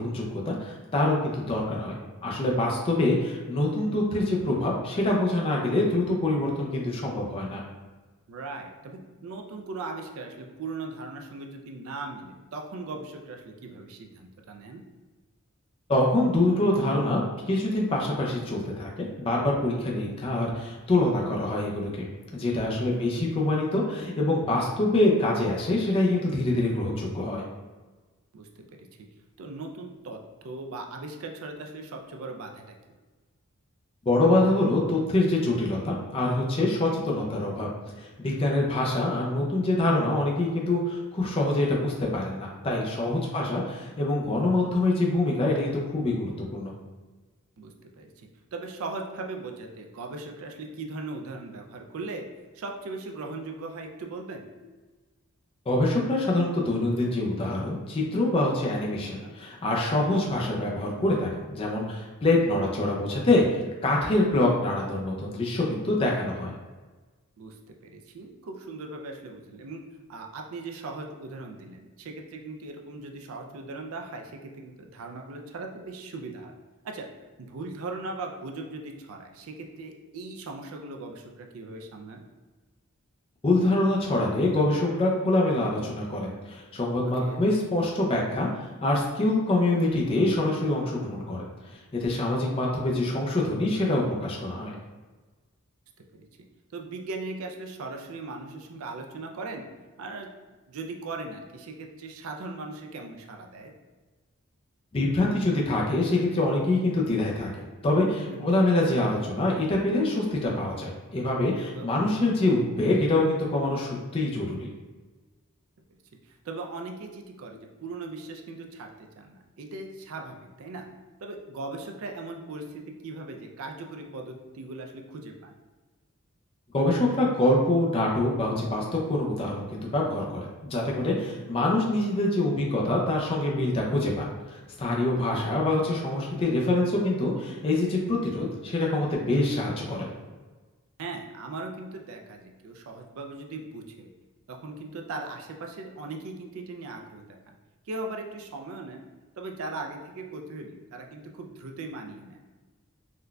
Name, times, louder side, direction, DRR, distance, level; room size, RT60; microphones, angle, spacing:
voice 1, 0.0-7.6 15.9-22.1 22.3-27.4 34.1-37.7 38.0-46.7 55.7-66.6 83.4-91.5 91.7-94.7 104.9-107.5 107.8-114.7 126.7-129.7 129.9-140.1, left 2 dB, 25° left, -2 dB, 0.4 m, -25 dB
voice 2, 8.3-14.8 22.9-23.2 28.3-28.6 29.0-29.1 29.4-30.2 30.4-32.7 43.1-43.5 47.6-52.2 52.5-54.5 59.1-59.3 67.4-76.5 76.8-77.1 77.4-82.2 87.1-87.4 96.1-96.3 96.7-99.7 100.0-100.3 100.7-103.7 108.3-108.6 111.7-112.2 116.2-120.8 121.2-125.6 131.3-131.5 141.0-144.1 144.5-147.6 147.9-149.0 149.4-152.4, right 3 dB, 70° right, 3 dB, 0.4 m, -39 dB
3.7 x 2.2 x 2.3 m, 1.3 s
head